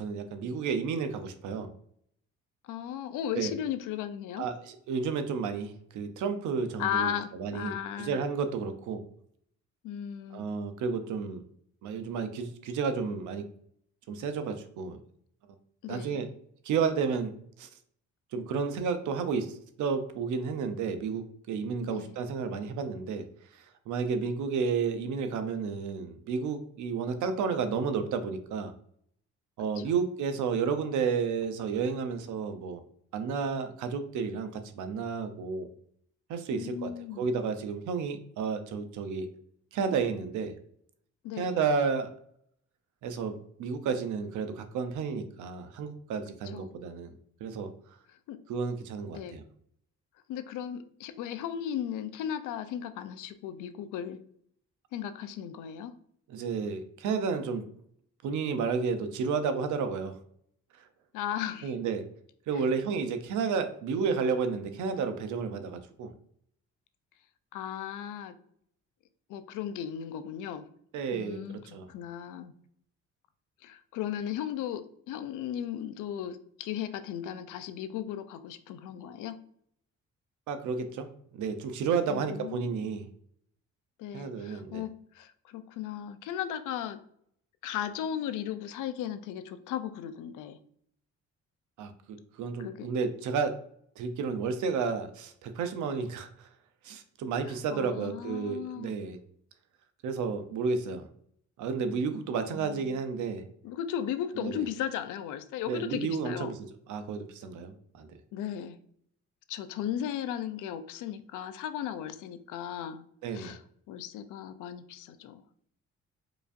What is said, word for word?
저는 약간 미국에 이민을 가고 싶어요. 아. 어 왜 네. 실현이 불가능해요? 아 시 요즘에 좀 많이 그 트럼프 정부에서 아. 많이 규제를 아. 하는 것도 그렇고 음. 어 그리고 좀 막 요즘 많이 규 규제가 좀 많이 좀 세져 가지고 어 네. 나중에 기회가 되면 좀 그런 생각도 하고 있어 보긴 했는데 미국에 이민 가고 네. 싶다는 생각을 많이 해 봤는데 만약에 미국에 이민을 가면은 미국이 워낙 땅덩어리가 너무 넓다 보니까 어 그쵸. 미국에서 여러 군데에서 여행하면서 뭐 만나 가족들이랑 같이 만나고 할 수 있을 것 같아요. 음. 거기다가 지금 형이 어 저 저기 캐나다에 있는데 네. 캐나다에서 미국까지는 그래도 가까운 편이니까 한국까지 가는 그쵸. 것보다는. 그래서 음 그거는 괜찮은 것 네. 같아요. 근데 그럼 혀 왜 형이 있는 캐나다 생각 안 하시고 미국을 생각하시는 거예요? 이제 캐나다는 좀 본인이 말하기에도 지루하다고 하더라고요. 아. 형이 네. 그리고 원래 형이 이제 캐나다 미국에 가려고 했는데 캐나다로 배정을 받아 가지고 아. 뭐 그런 게 있는 거군요. 네. 음 그렇죠. 그렇구나. 그러면은 형도 형님도 기회가 된다면 다시 미국으로 가고 싶은 그런 거예요? 아 그러겠죠. 네. 좀 지루하다고 하니까 음. 본인이 네. 캐나다는 어 네. 그렇구나. 캐나다가 가정을 이루고 살기에는 되게 좋다고 그러던데. 아 그 그건 좀 그게 근데 제가 듣기로는 월세가 백팔십만 원이니까 좀 많이 비싸더라고요. 그 아. 네. 그래서 모르겠어요. 아 근데 미국도 마찬가지이긴 어. 한데 그쵸. 미국도 엄청 네네. 비싸지 않아요 월세? 네. 여기도 미 되게 미국은 엄청 비싸요. 비싸죠. 아 거기도 비싼가요? 아 네. 네. 그쵸. 전세라는 게 없으니까 사거나 월세니까 네네. 월세가 많이 비싸죠.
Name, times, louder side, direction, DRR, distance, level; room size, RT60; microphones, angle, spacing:
voice 1, 0.0-1.7 3.3-3.5 4.4-9.0 10.3-11.4 11.8-13.5 14.1-15.0 15.9-16.3 16.6-17.7 18.3-23.3 23.5-28.7 29.6-32.8 33.1-35.7 36.3-36.9 37.2-39.3 39.7-40.5 41.4-42.1 43.0-47.1 47.4-47.7 48.5-49.4 56.3-57.7 58.2-60.1 61.6-62.0 62.5-66.1 70.9-71.9 80.5-81.1 81.3-83.0 84.1-84.8 91.8-93.6 94.0-96.5 96.8-99.2 100.0-101.1 101.6-103.5 104.4-104.6 105.6-108.1 113.2-113.6, right 5 dB, 75° right, 8 dB, 0.6 m, -32 dB
voice 2, 2.6-4.5 6.8-8.2 9.8-10.5 15.8-16.2 21.8-22.1 29.8-30.0 36.5-37.3 41.2-41.6 46.4-46.8 48.3-48.4 49.1-49.4 50.3-54.2 54.9-55.9 61.1-61.7 62.5-62.6 67.5-68.3 69.3-70.7 71.1-71.6 71.9-72.5 73.6-79.4 82.1-83.0 84.0-87.0 87.6-90.6 92.6-92.9 97.5-99.0 102.5-102.9 103.6-106.5 108.3-108.8 109.5-113.0 113.3-113.6 113.9-115.4, left 10 dB, 85° left, 11 dB, 0.5 m, -36 dB
4.8 x 2.6 x 2.4 m, 0.66 s
cardioid pair, 90°, 30 cm